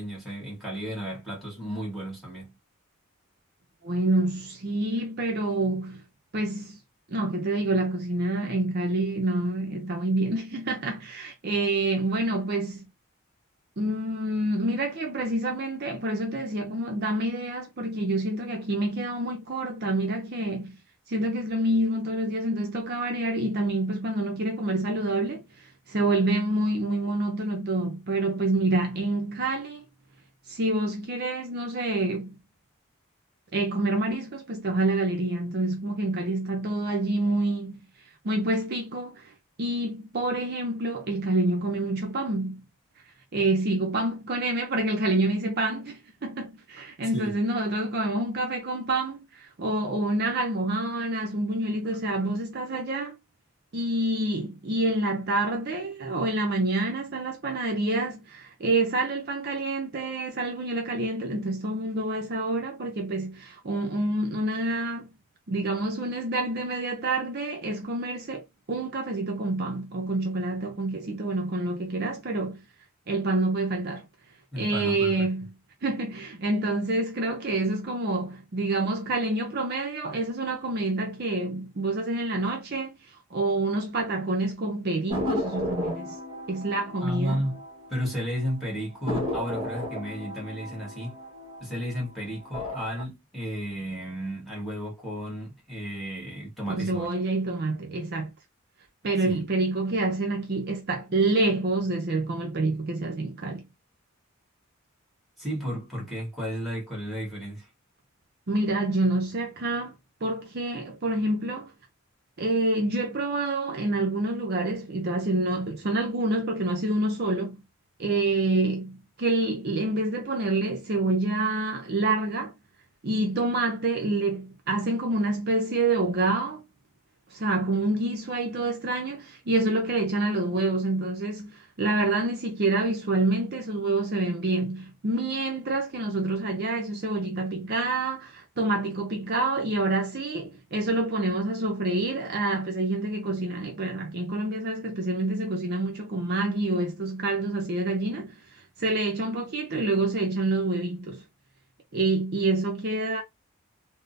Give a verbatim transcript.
En, en Cali deben haber platos muy buenos también. Bueno, sí, pero pues, no, ¿qué te digo? La cocina en Cali no está muy bien. Eh, bueno, pues mm, mira que precisamente, por eso te decía como, dame ideas, porque yo siento que aquí me he quedado muy corta. Mira que siento que es lo mismo todos los días, entonces toca variar y también pues cuando uno quiere comer saludable, se vuelve muy, muy monótono todo. Pero pues mira, en Cali, si vos quieres, no sé eh, comer mariscos, pues te vas a la galería. Entonces, como que en Cali está todo allí muy, muy puestico. Y, por ejemplo, el caleño come mucho pan. Eh, sigo pan con M porque el caleño me dice pan. Sí. Entonces, nosotros comemos un café con pan o, o unas almojábanas, un buñuelito. O sea, vos estás allá y, y en la tarde o en la mañana están las panaderías, eh, sale el pan caliente, sale el buñuelo caliente, entonces todo el mundo va a esa hora porque pues un- un- una, digamos, un snack de media tarde es comerse un cafecito con pan o con chocolate o con quesito, bueno, con lo que quieras, pero el pan no puede faltar. El pan no puede Eh, faltar. entonces creo que eso es como, digamos, caleño promedio, esa es una comidita que vos haces en la noche o unos patacones con pericos, eso también es, es la comida. Ah, pero usted le dicen perico, ah bueno, creo que en Medellín también le dicen así. Usted le dicen perico al, eh, al huevo con eh, Con tomate y cebolla. cebolla y tomate, exacto. Pero el Sí. perico que hacen aquí está lejos de ser como el perico que se hace en Cali. Sí, ¿por, por qué? ¿Cuál es la, cuál es la diferencia? Mira, yo no sé acá porque, por ejemplo, eh, yo he probado en algunos lugares, y te voy a decir, no, son algunos porque no ha sido uno solo, eh, que el- en vez de ponerle cebolla larga y tomate, le hacen como una especie de hogao, o sea, como un guiso ahí todo extraño, y eso es lo que le echan a los huevos. Entonces, la verdad, ni siquiera visualmente esos huevos se ven bien. Mientras que nosotros allá, eso es cebollita picada, tomatico picado, y ahora sí, eso lo ponemos a sofreír. Ah, pues hay gente que cocina, eh, pues aquí en Colombia sabes que especialmente se cocina mucho con Maggi o estos caldos así de gallina. Se le echa un poquito y luego se echan los huevitos. Y, y eso queda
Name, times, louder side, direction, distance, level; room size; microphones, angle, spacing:
voice 1, 0.0-2.5 47.1-47.4 74.5-75.3 87.0-87.6 87.9-91.2 91.6-97.1 99.2-99.4 105.4-107.7, equal, ahead, 1.5 m, -33 dB
voice 2, 3.8-6.0 6.3-6.8 7.1-12.9 13.8-20.8 21.1-25.4 25.9-29.8 30.5-32.3 33.5-37.8 38.2-39.2 39.6-42.6 43.3-49.2 49.6-53.1 53.7-65.1 65.5-68.4 68.7-72.6 73.1-74.1 74.6-75.5 75.8-83.0 83.3-86.2 86.5-87.4 96.7-98.3 99.0-103.6 108.5-109.9 110.2-111.7 112.4-117.6 118.0-122.5 123.0-126.6 127.3-148.4 148.8-151.2 151.9-153.2, right 2 dB, 50° right, 0.6 m, -27 dB
sound 1, 85.1-88.2 88.5-88.6 89.1-92.0 92.4-93.0, equal, 25° right, 1.2 m, -33 dB
3.6 x 2.0 x 2.5 m
head